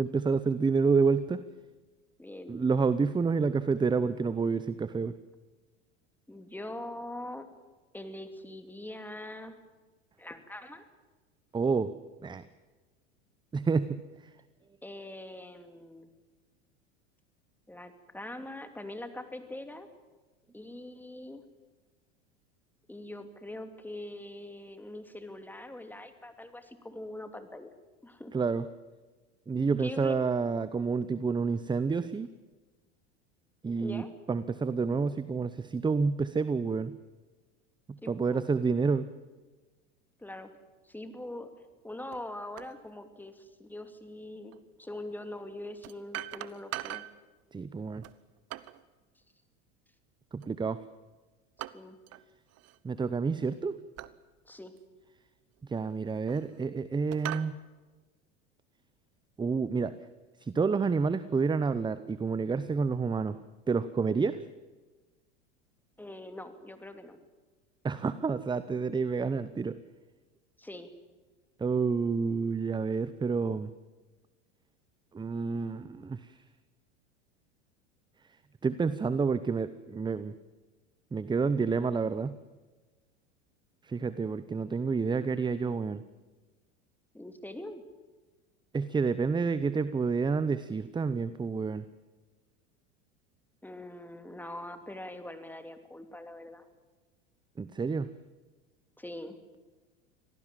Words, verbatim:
empezar a hacer dinero de vuelta. Bien. Los audífonos y la cafetera, porque no puedo vivir sin café, güey. Yo elegiría la cama. Oh, nah. eh, la cama, también la cafetera y, y yo creo que mi celular o el iPad, algo así como una pantalla. Claro. Y yo pensaba como un tipo en un incendio así. Y ¿yeah? para empezar de nuevo, así como necesito un P C, pues, weón. Sí, para poder hacer dinero. Claro. Sí, pues, uno ahora como que yo sí, según yo, no vive sin tecnología. Sí, pues, weón. Complicado. Sí. Me toca a mí, ¿cierto? Sí. Ya, mira, a ver. Eh, eh, eh. Uh, mira, si todos los animales pudieran hablar y comunicarse con los humanos, ¿te los comerías? Eh, no, yo creo que no. O sea, te serías vegana al tiro. Sí. Uy, a ver, pero... Mm... Estoy pensando porque me, me, me quedo en dilema, la verdad. Fíjate, porque no tengo idea qué haría yo, weón. ¿En serio? Es que depende de qué te pudieran decir también, pues, weón. Mm, no, pero igual me daría culpa, la verdad. ¿En serio? Sí.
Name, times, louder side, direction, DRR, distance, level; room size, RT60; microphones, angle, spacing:
voice 1, 0.0-1.4 2.5-5.2 11.5-11.9 12.2-12.5 13.5-14.0 28.3-28.7 29.5-32.3 33.6-36.9 37.9-39.1 47.5-48.0 50.3-50.8 52.8-53.8 55.6-57.6 59.4-59.9 60.4-63.4 63.7-64.4 67.8-69.8 71.6-73.7 75.1-76.3 78.6-80.3 81.1-82.4 83.8-86.0 88.7-91.8 97.6-98.1, right 5 dB, 10° right, 15 dB, 0.8 m, -29 dB
voice 2, 2.2-2.6 6.3-7.5 7.9-9.6 10.2-10.9 14.8-16.1 17.7-19.9 20.5-21.4 22.9-27.7 28.0-28.3 29.8-30.2 33.8-34.1 38.0-38.4 40.2-40.5 40.8-47.1 51.7-52.0 54.4-54.7 66.0-67.2 70.6-70.9 87.1-87.8 93.6-96.7 99.0-99.4, left 1 dB, 5° left, 8 dB, 2.7 m, -43 dB
sound 1, 42.1-42.3 42.6-42.8 44.5-44.6 45.8-47.2 48.0-48.8 50.4-50.8 51.6-52.2 52.5-52.8 54.0-54.2 54.8-54.9 55.8-56.6 57.1-57.6, right 15 dB, 45° right, 1.1 m, -41 dB
26.0 x 18.0 x 7.5 m, 1.3 s
hypercardioid pair, 95°, 37 cm